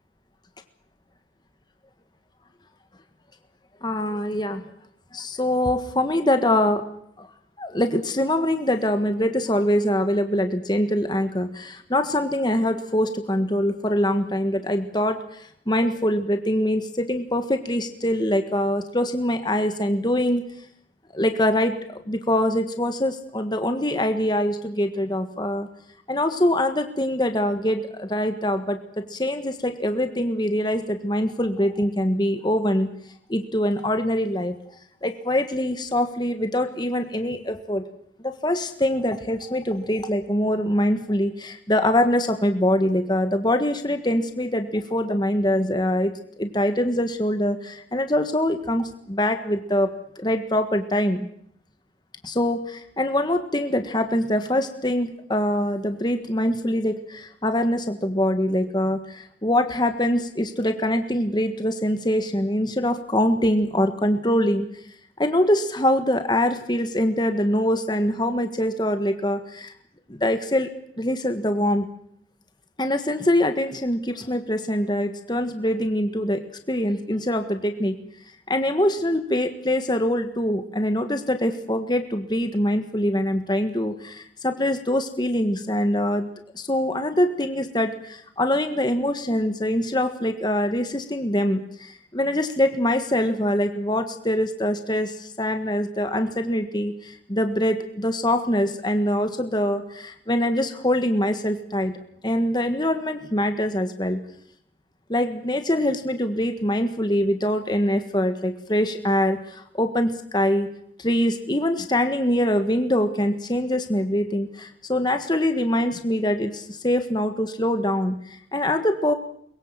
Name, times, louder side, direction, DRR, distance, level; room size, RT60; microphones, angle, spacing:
voice 1, 3.8-4.6 5.1-6.8 7.2-7.3 7.6-20.4 21.1-25.7 26.1-32.9 33.3-34.5 35.0-37.8 38.2-46.1 46.4-49.9 50.2-51.3 52.2-64.7 65.2-69.7 70.1-70.7 71.0-71.9 72.8-76.4 76.7-78.0 78.5-86.3 86.5-101.9 102.2-104.2 105.1-110.7 111.0-119.1, left 1 dB, 20° left, 7 dB, 1.5 m, -24 dB
23.0 x 21.5 x 7.5 m, 0.69 s
head